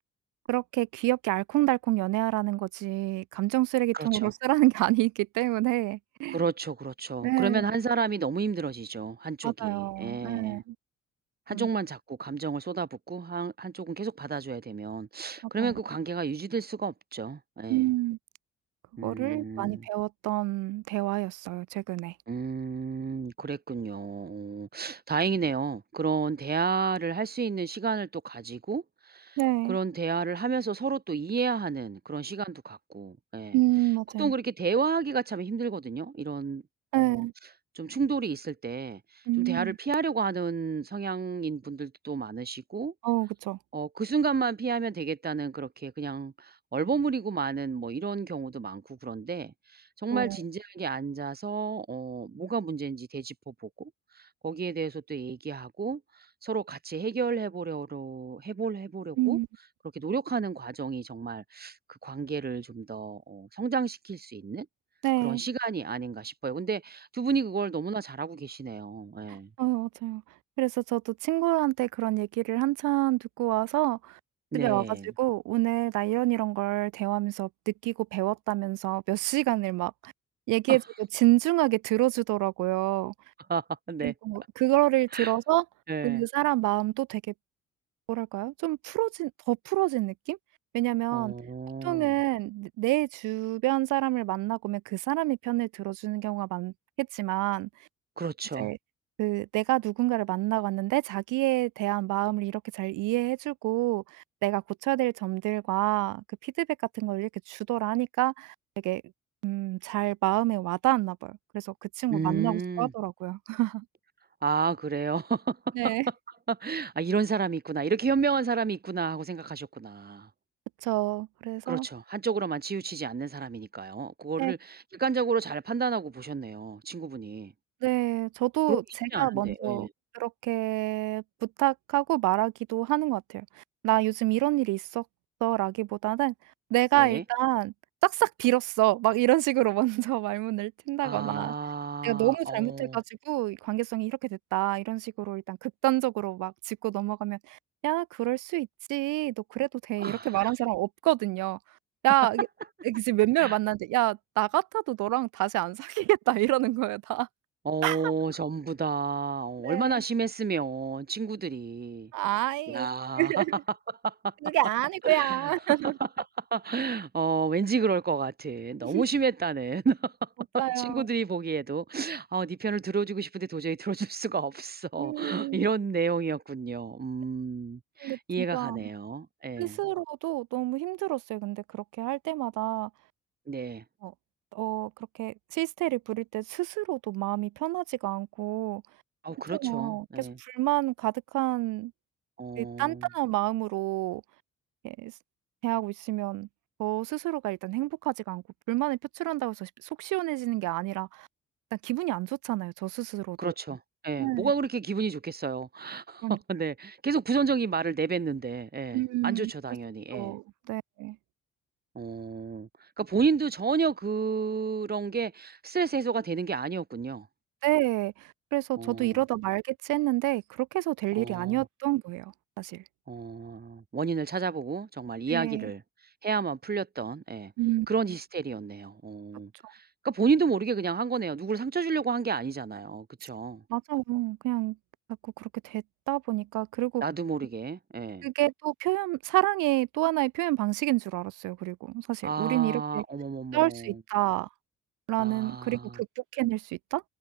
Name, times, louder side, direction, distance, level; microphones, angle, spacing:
voice 1, 0.5-6.4 7.2-7.6 9.4-10.7 11.5-11.7 15.4-15.8 17.7-18.2 19.0-22.1 29.4-29.8 33.5-34.3 36.9-37.3 39.3-39.8 43.0-43.6 50.1-50.4 59.2-59.5 65.0-65.4 69.3-70.2 70.6-74.2 74.5-80.1 80.5-83.1 84.0-85.6 86.0-87.3 88.1-90.4 90.7-91.3 91.8-97.7 98.6-98.8 99.2-106.7 106.9-108.5 108.8-109.0 109.4-113.8 115.7-116.1 120.8-121.9 124.4-124.5 127.8-129.9 130.1-135.0 135.4-136.3 136.7-137.7 138.0-141.5 142.0-151.6 152.0-152.5 152.8-157.3 157.8-158.1 159.6-159.9 162.1-162.9 163.2-163.5 164.4-166.0 168.8-169.0 170.6-171.0 175.0-175.7 178.0-178.9 179.6-182.9 184.0-184.1 184.5-184.9 185.2-188.8 189.5-191.9 192.6-194.2 194.8-195.1 195.6-196.5 196.8-201.3 201.8-203.5 204.2-204.5 206.2-206.4 208.9-209.5 210.1-211.2 217.6-222.8 225.3-225.7 227.6-227.9 229.6-229.7 233.7-234.8 235.4-237.0 238.2-243.0 243.5-244.5 245.1-247.0, right 19 dB, 90° right, 0.6 m, -28 dB
voice 2, 3.9-4.3 6.3-10.6 11.5-17.9 19.0-19.8 22.3-29.4 29.7-33.6 34.2-36.6 36.9-37.1 37.8-39.0 39.4-42.9 43.7-53.9 54.2-56.0 56.4-59.4 59.9-64.7 65.2-69.5 74.5-75.1 83.5-84.1 85.1-85.3 85.9-86.2 91.1-92.1 98.2-98.7 112.1-112.9 114.4-115.9 116.5-120.3 121.7-127.5 128.7-128.8 129.1-129.9 136.9-137.2 141.0-143.0 150.0-150.5 153.4-153.5 157.7-162.1 162.7-163.4 164.0-164.3 165.0-165.4 165.7-165.8 166.5-170.3 170.8-179.8 183.5-183.8 189.2-190.4 192.4-193.0 203.4-210.4 212.0-212.7 213.0-217.3 218.8-219.2 221.1-221.6 223.1-225.8 226.2-227.5 227.9-233.6 237.0-238.3 242.2-243.9 245.2-245.9, right 5 dB, 30° right, 2.0 m, -31 dB
cardioid pair, 90°, 30 cm